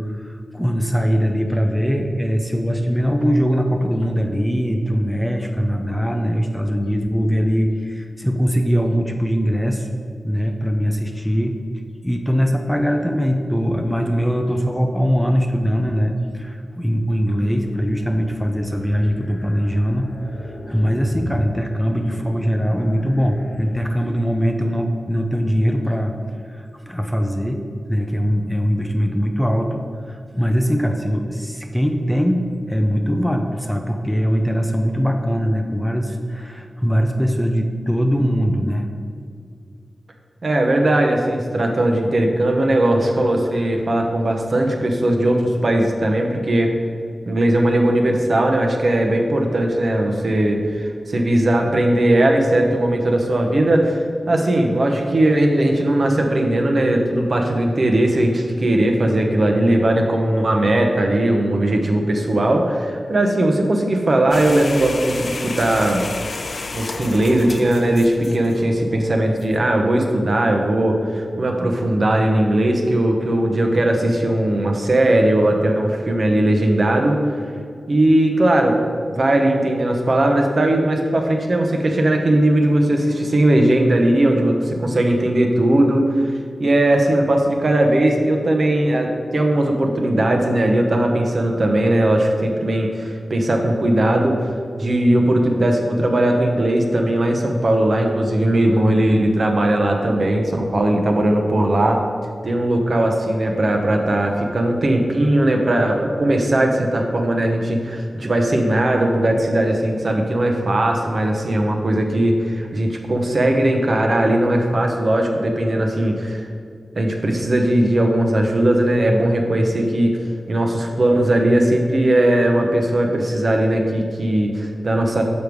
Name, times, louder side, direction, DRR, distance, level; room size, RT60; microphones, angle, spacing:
voice 1, 0.0-9.9 10.2-11.5 12.0-20.1 20.4-26.2 26.5-38.9, equal, ahead, 3 dB, 0.5 m, -21 dB
sound 1, 17.1-24.5, equal, 85° left, 1.2 m, -37 dB
voice 2, 40.4-46.7 47.3-66.0 66.7-77.2 77.9-78.8 79.1-86.3 86.6-102.0 102.4-116.5 117.0-120.2 120.5-125.2, right 1 dB, 55° right, 2 dB, 0.9 m, -18 dB
sound 2, 64.3-69.6, left 3 dB, 60° left, 0.4 m, -32 dB
6.6 x 5.2 x 4.7 m, 2.3 s
wide cardioid pair, 85°, 0 cm